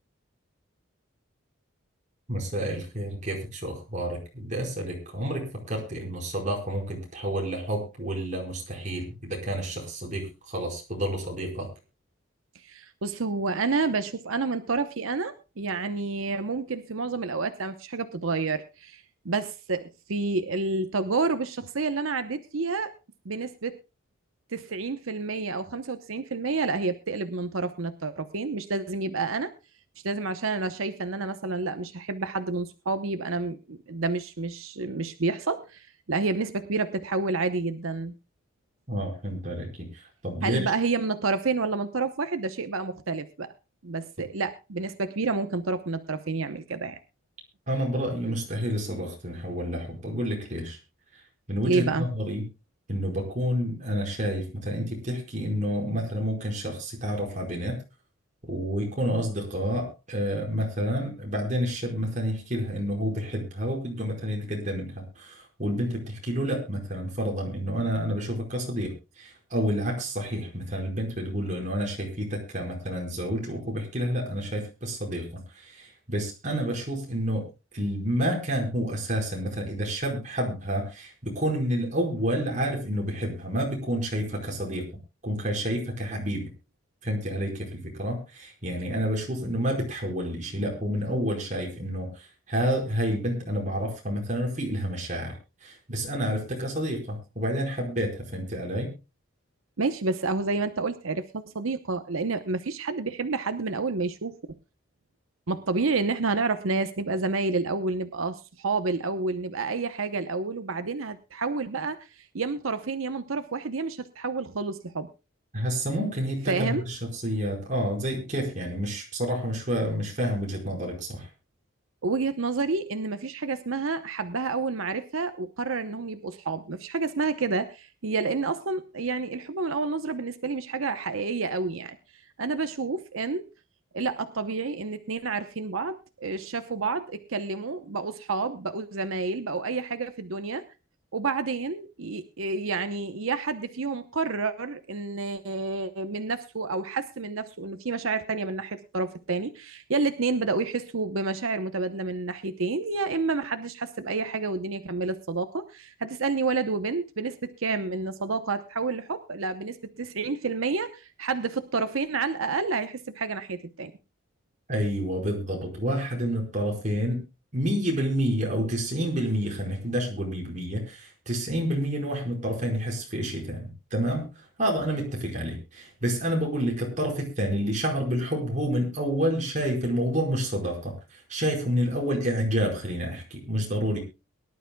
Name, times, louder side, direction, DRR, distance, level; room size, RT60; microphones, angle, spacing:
voice 1, 2.3-11.7 38.9-40.7 47.7-50.8 51.5-52.5 52.9-57.8 58.4-77.4 77.7-84.8 85.2-86.5 87.0-95.4 95.6-98.9 115.5-121.3 164.7-167.2 167.5-174.3 174.6-184.0, equal, 35° right, 0 dB, 4.7 m, -29 dB
voice 2, 12.5-22.9 23.2-23.8 24.5-29.5 30.0-38.1 40.4-43.5 43.8-47.0 51.7-52.1 99.8-104.4 105.5-115.1 116.5-116.8 122.0-132.0 132.4-133.5 133.9-140.6 141.1-163.9, right 4 dB, 85° right, 10 dB, 0.9 m, -29 dB
23.0 x 11.5 x 2.3 m, 0.29 s
head